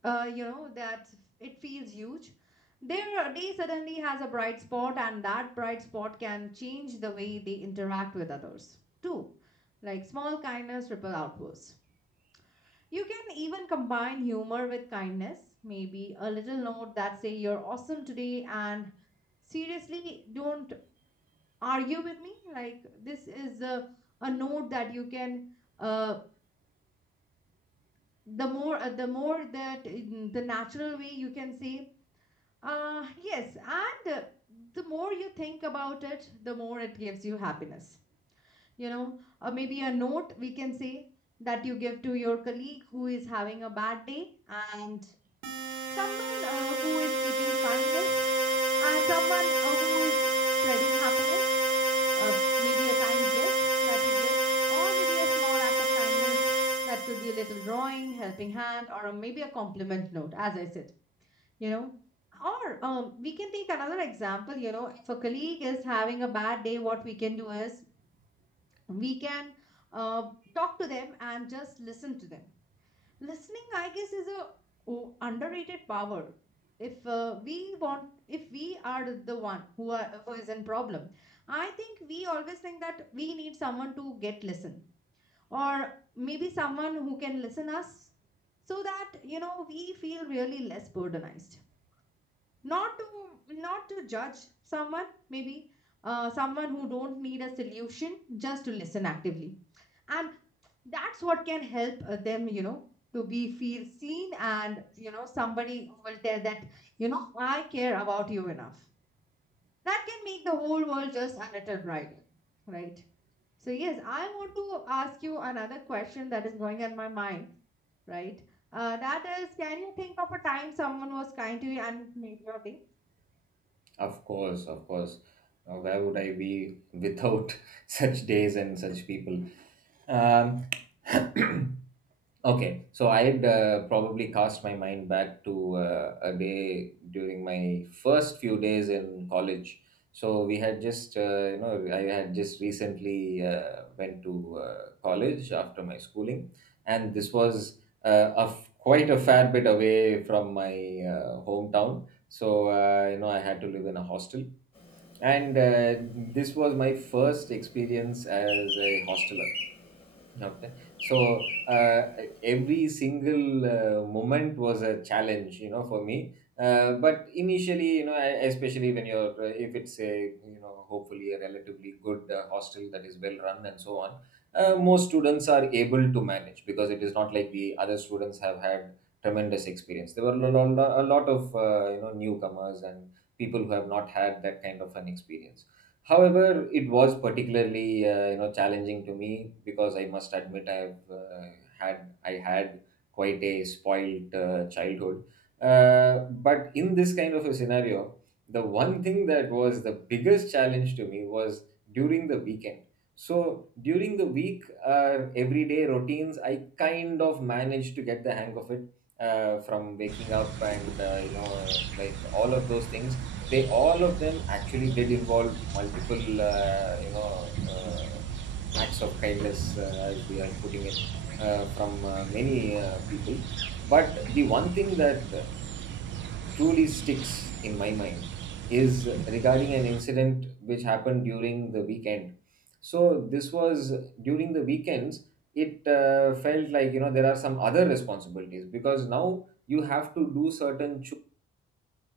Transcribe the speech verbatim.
uh, you know, that it feels huge. Their day suddenly has a bright spot, and that bright spot can change the way they interact with others too. Like small kindness ripple outwards. You can even combine humor with kindness, maybe a little note that say you're awesome today and seriously don't argue with me. Like this is a, a note that you can uh, the more uh, the more that in the natural way you can say uh, yes, and uh, the more you think about it, the more it gives you happiness. You know, uh, maybe a note we can say that you give to your colleague who is having a bad day, and someone uh, who is keeping kindness, and someone uh, who is spreading happiness, uh, maybe a kind gift that you give, or maybe a small act of kindness that could be a little drawing, helping hand, or a, maybe a compliment note, as I said, you know. Or um, we can take another example, you know, if a colleague is having a bad day, what we can do is we can uh, talk to them and just listen to them. Listening, I guess, is a oh, underrated power. If uh, we want, if we are the one who are who is in problem, I think we always think that we need someone to get listen, or maybe someone who can listen us, so that you know we feel really less burdenized. Not to not to judge someone, maybe uh, someone who don't need a solution, just to listen actively, and that's what can help uh, them, you know, to be feel seen, and you know somebody will tell that you know I care about you enough. That can make the whole world just a little brighter, right? So yes, I want to ask you another question that is going in my mind, right? Uh, that is, can you think of a time someone was kind to you and made your day? Of course, of course. Uh, where would I be without such days and such people? Um, okay, so I'd uh, probably cast my mind back to uh, a day during my first few days in college. So we had just, uh, you know, I had just recently uh, went to uh, college after my schooling, and this was uh, a f- quite a fair bit away from my uh, hometown. So uh, you know, I had to live in a hostel, and uh, this was my first experience as a hosteler. Okay, so uh, every single uh, moment was a challenge, you know, for me. Uh, but initially, you know, e- especially when you're, uh, if it's a, you know, hopefully a relatively good uh, hostel that is well run and so on, uh, most students are able to manage, because it is not like the other students have had tremendous experience. There were a lot, a lot of, uh, you know, newcomers and people who have not had that kind of an experience. However, it was particularly uh, you know challenging to me, because I must admit I've uh, had I had quite a spoiled uh, childhood. Uh, but in this kind of a scenario, the one thing that was the biggest challenge to me was during the weekend. So during the week, uh, everyday routines, I kind of managed to get the hang of it, uh, from waking up and uh, you know like all of those things. They all of them actually did involve multiple uh, you know uh, acts of kindness, uh, as we are putting it, uh, from uh, many uh, people. But the one thing that truly sticks in my mind is regarding an incident which happened during the weekend. So this was during the weekends. It uh, felt like, you know there are some other responsibilities, because now you have to do certain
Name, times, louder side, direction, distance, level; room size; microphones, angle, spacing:
voice 1, 0.0-1.0 1.4-2.3 2.8-8.8 9.0-9.2 9.8-11.7 12.9-15.3 15.6-18.9 19.5-20.7 21.6-23.8 24.2-25.4 25.8-26.2 28.3-31.9 32.6-34.2 34.5-37.8 38.8-39.1 39.4-41.0 41.4-45.1 45.9-48.1 48.8-50.3 50.6-51.4 52.2-53.5 53.8-54.3 54.7-56.4 56.8-60.8 61.6-61.9 62.3-67.7 68.9-69.5 69.9-72.4 73.2-74.5 74.9-76.3 76.8-84.8 85.5-85.9 86.2-87.9 88.7-91.6 92.6-95.6 96.0-100.3 100.8-102.8 103.1-108.7 109.8-112.1 112.7-112.9 113.6-117.5 118.1-118.3 118.7-122.8, right 1 dB, ahead, 1.1 m, -35 dB
sound 1, 45.4-58.1, right 1 dB, 85° right, 1.5 m, -27 dB
voice 2, 124.0-125.2 125.7-129.5 130.1-130.7 131.0-131.8 132.4-139.7 140.1-146.4 146.9-147.7 148.0-152.0 152.3-154.5 155.2-159.5 160.4-160.7 161.0-166.3 166.6-174.2 174.5-178.9 179.2-183.0 183.4-185.4 186.1-192.8 193.2-195.2 195.6-198.1 198.5-201.6 201.9-202.8 203.2-208.8 209.2-213.2 213.5-218.2 218.8-220.9 221.4-223.4 223.8-225.5 226.5-228.2 228.7-232.3 232.8-235.2 235.6-239.4 239.7-241.1, right 6 dB, 45° right, 0.9 m, -27 dB
Bird vocalization bird call bird song, 154.8-157.7 158.0-162.7, left 2 dB, 30° left, 2.3 m, -33 dB
sound 2, 210.1-230.0, right 9 dB, 70° right, 0.6 m, -35 dB
7.2 x 3.3 x 5.5 m
cardioid pair, 90°, 20 cm